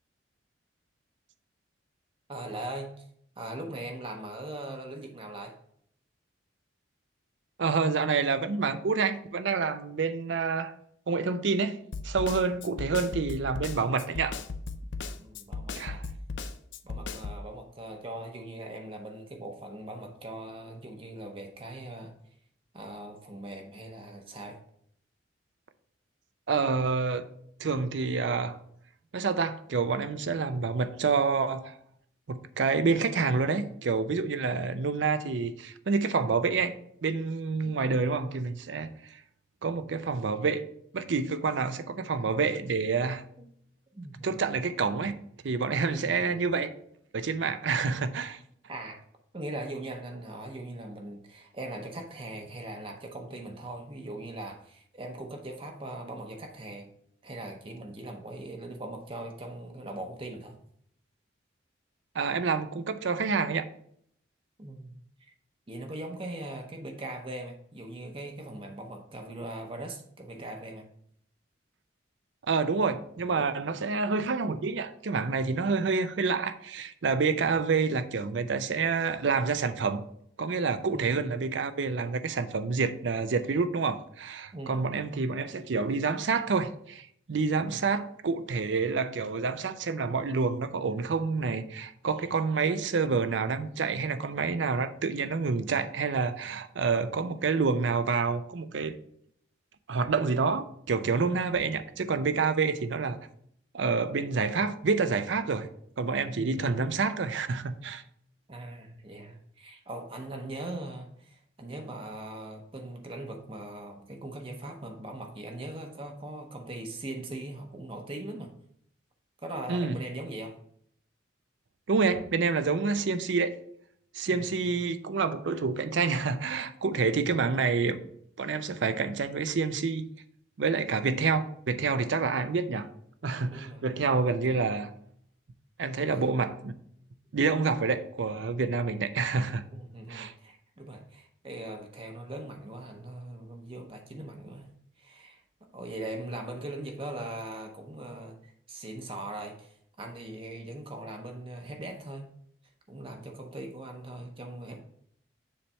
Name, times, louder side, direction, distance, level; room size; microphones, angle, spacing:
voice 1, 2.3-3.1 3.4-5.6 15.2-16.0 16.8-22.1 22.7-24.6 37.6-37.8 43.4-43.5 43.9-44.3 45.9-46.4 48.7-49.0 49.3-56.9 57.2-60.6 64.6-65.3 65.7-70.9 77.3-77.5 80.9-81.2 84.5-84.8 87.6-87.8 106.4-106.9 108.5-118.5 119.4-120.5 124.3-124.8 127.1-127.3 133.4-133.8 134.5-134.7 139.7-144.7 145.0-145.4 145.7-152.3 152.9-154.8, right 1 dB, 30° right, 0.7 m, -40 dB
voice 2, 7.6-10.7 11.1-11.8 12.0-14.4 15.8-16.0 26.5-27.2 27.6-28.6 29.1-31.7 32.3-36.7 37.0-39.2 39.6-40.7 40.9-43.2 44.2-45.1 45.4-46.7 47.1-48.4 62.1-63.7 72.5-80.1 80.4-99.0 99.9-103.2 103.7-105.7 106.0-108.0 119.7-120.0 121.9-123.6 124.1-128.0 128.4-130.1 130.6-132.9 133.2-134.9 135.8-136.7 137.3-139.6 140.1-140.3, right 4 dB, 80° right, 0.5 m, -28 dB
Snare drum, 11.9-17.4, left 4 dB, 80° left, 0.5 m, -36 dB
7.1 x 3.2 x 5.5 m
head